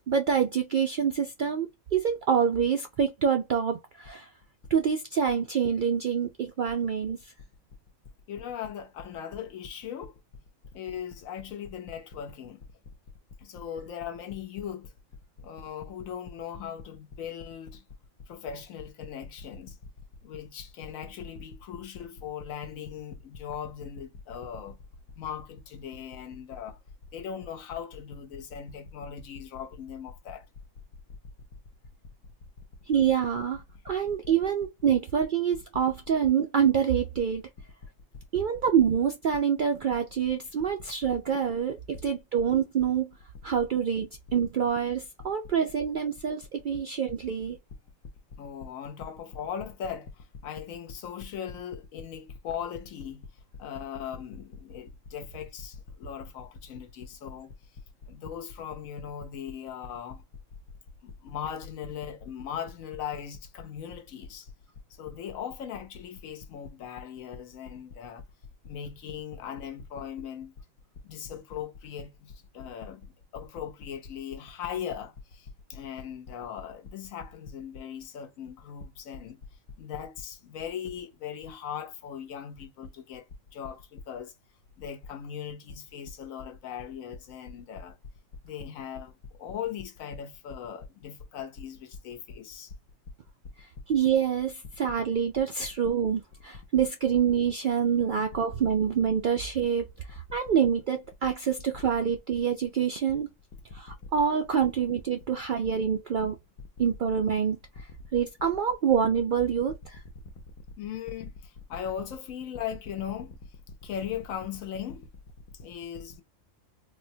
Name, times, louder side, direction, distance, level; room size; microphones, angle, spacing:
voice 1, 0.1-4.3 4.7-7.2 32.9-37.4 38.3-43.1 43.4-47.6 93.6-103.3 103.7-106.4 106.8-110.0, right 7 dB, 70° right, 0.4 m, -26 dB
voice 2, 8.3-10.2 10.7-12.6 13.4-14.9 15.4-17.8 18.3-19.8 20.2-24.8 25.2-26.8 27.1-30.4 48.4-53.3 53.6-57.5 58.0-60.2 61.0-64.5 64.9-68.2 68.6-70.5 71.0-79.4 79.8-84.3 84.8-88.0 88.4-92.7 110.8-113.4 113.8-115.1 115.5-116.2, left 8 dB, 90° left, 1.1 m, -39 dB
4.1 x 2.2 x 2.6 m
omnidirectional pair, 1.4 m